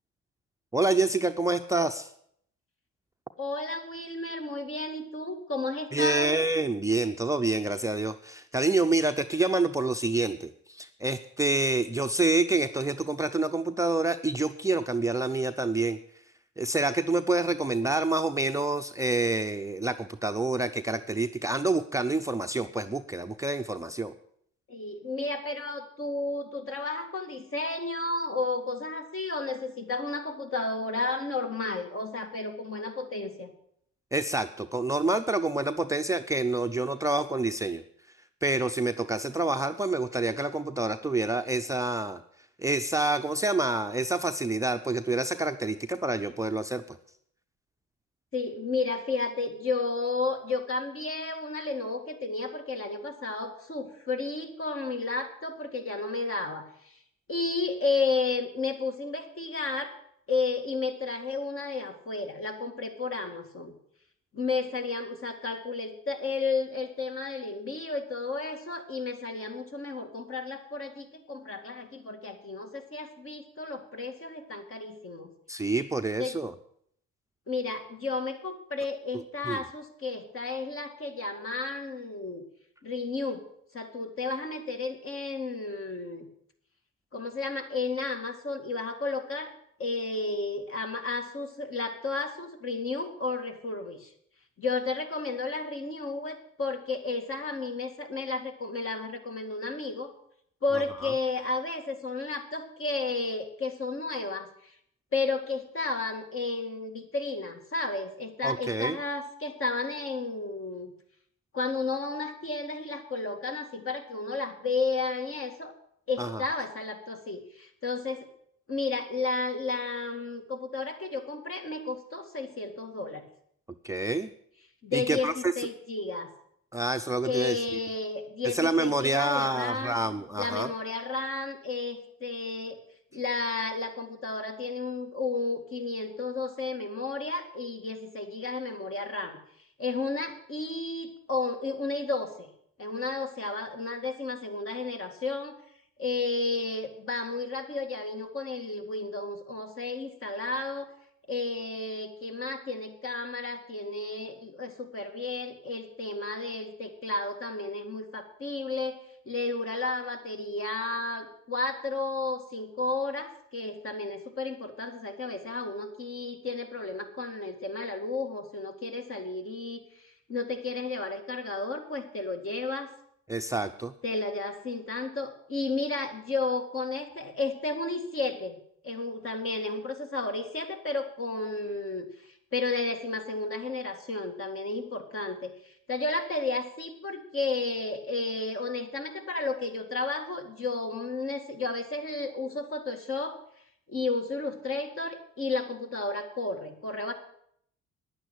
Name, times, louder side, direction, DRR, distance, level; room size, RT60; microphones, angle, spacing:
voice 1, 0.7-2.1 5.9-16.0 16.6-24.1 34.1-37.8 38.4-42.2 42.6-47.0 75.5-76.5 79.4-79.6 101.0-101.1 108.4-109.0 116.2-116.4 123.8-124.3 124.9-125.7 126.7-127.6 128.5-130.7 173.3-173.9, right 2 dB, 10° right, 6 dB, 0.6 m, -27 dB
voice 2, 3.4-6.4 24.7-33.5 48.3-57.0 57.3-60.0 60.3-63.7 64.3-75.3 76.2-76.4 77.5-82.4 82.8-83.4 83.7-86.3 87.1-89.5 89.8-94.1 94.6-100.1 100.6-104.7 105.1-110.9 111.5-115.7 116.1-118.3 118.7-123.3 124.8-126.3 127.2-130.0 130.4-132.8 133.1-139.4 139.8-142.5 142.8-145.5 146.0-150.9 151.3-159.0 159.3-172.9 174.0-178.6 178.8-193.4 193.9-197.1, left 3 dB, 45° left, 5 dB, 2.2 m, -32 dB
10.5 x 9.1 x 8.2 m, 0.67 s
cardioid pair, 90°, 30 cm